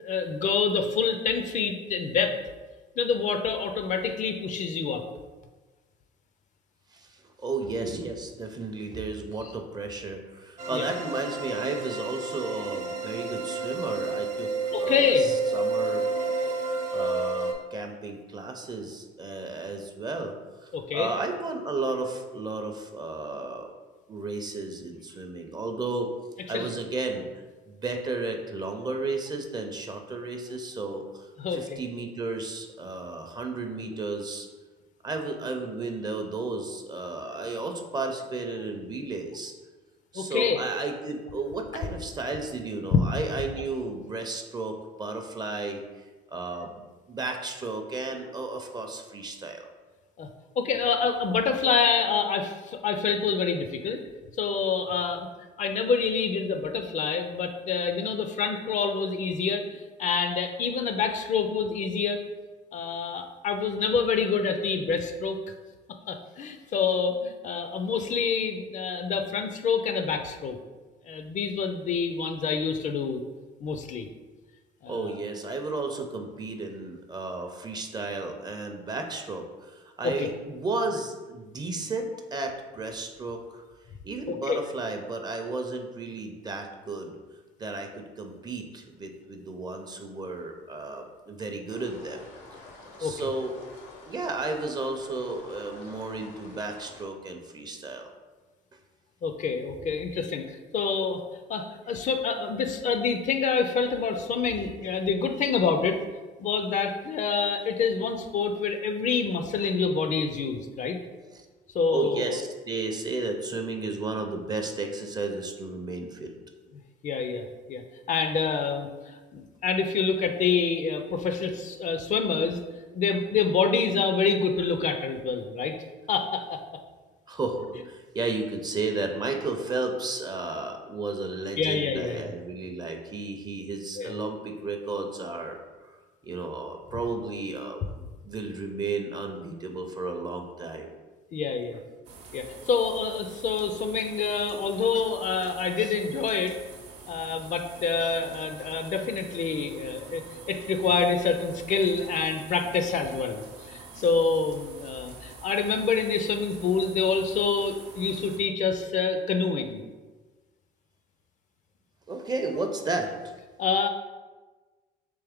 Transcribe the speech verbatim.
uh, go the full ten feet in depth, then the water automatically pushes you up. Oh, yes, yes, definitely. There is water pressure. Uh, Yeah. that reminds me, I was also a very good swimmer. I took uh, Okay. summer uh, camping classes uh, as well. Uh, I Okay. won a lot of lot of uh, races in swimming. Although I was Excellent. again better at longer races than shorter races. So fifty Okay. meters, uh, one hundred meters. I will I will win tho- those. Uh, I also participated in relays. So I, I Okay. did. uh, What kind of styles did you know? I I knew breaststroke, butterfly, uh, backstroke, and uh, of course freestyle. Uh, okay, uh, a, a butterfly uh, I, f- I felt was very difficult. So uh, I never really did the butterfly, but uh, you know, the front crawl was easier, and uh, even the backstroke was easier. Uh, I was never very good at the breaststroke. So uh, mostly uh, the front stroke and the backstroke. Uh, these were the ones I used to do mostly. Oh Uh, yes, I would also compete in uh, freestyle and backstroke. I okay, was decent at breaststroke, even okay, butterfly, but I wasn't really that good that I could compete with with the ones who were uh, very good at them. okay. So yeah, I was also uh, more into backstroke and freestyle. Okay, okay, interesting. So, uh, uh, so uh, this uh, the thing I felt about swimming. Uh, the good thing about it was that uh, it is one sport where every muscle in your body is used, right? Oh yes, So, they say that swimming is one of the best exercises to remain fit. yeah, yeah, yeah. And uh, and if you look at the uh, professional s- uh, swimmers, their their bodies are very good to look at as well, right? Oh, yeah, you could say that Michael Phelps uh, was a Yeah, yeah, legend. I, I yeah, really like he he his yeah. Olympic records are, you know, probably uh, will remain unbeatable for a long time. Yeah, yeah, yeah. So, uh, so swimming, uh, although uh, I did enjoy it, uh, but uh, uh, uh, definitely uh, it, it required a certain skill and practice as well. So, uh, I remember in the swimming pool, they also used to teach us uh, canoeing. Okay, what's that? Uh,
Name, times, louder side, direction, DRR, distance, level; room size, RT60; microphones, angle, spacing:
voice 1, 0.0-2.4 3.0-5.0 10.7-10.9 14.7-15.3 20.7-21.1 26.5-26.7 31.4-31.8 40.1-40.6 50.2-50.3 50.6-54.0 54.4-55.3 55.6-62.2 62.7-65.4 66.1-70.6 71.0-73.2 73.6-74.1 74.8-75.2 80.0-80.3 84.3-84.6 93.0-93.1 99.2-101.2 101.5-106.0 106.4-111.0 111.7-112.4 117.0-117.8 118.1-122.6 122.9-125.8 126.1-126.6 131.6-132.3 134.0-134.2 141.3-141.8 142.3-146.5 147.1-159.8 163.6-163.9, left 5 dB, 50° left, 7 dB, 0.4 m, -27 dB
voice 2, 6.9-16.0 16.9-20.3 20.6-23.7 24.1-26.1 26.5-27.3 27.7-34.5 35.0-39.5 40.1-49.7 74.9-83.6 84.0-87.2 87.6-92.3 93.0-93.5 94.1-98.1 99.8-99.9 104.5-105.0 111.3-111.4 111.9-116.3 127.3-135.6 135.9-140.9 144.9-145.0 145.8-145.9 162.1-163.3, right 3 dB, 25° right, 4 dB, 0.4 m, -33 dB
sound 1, 10.6-17.5, right 3 dB, 50° right, 0.8 m, -30 dB
sound 2, 91.7-97.0, left 2 dB, 90° left, 0.9 m, -48 dB
sound 3, 142.1-158.4, right 4 dB, 85° right, 0.7 m, -47 dB
3.4 x 3.1 x 3.5 m, 1.3 s
cardioid pair, 110°, 17 cm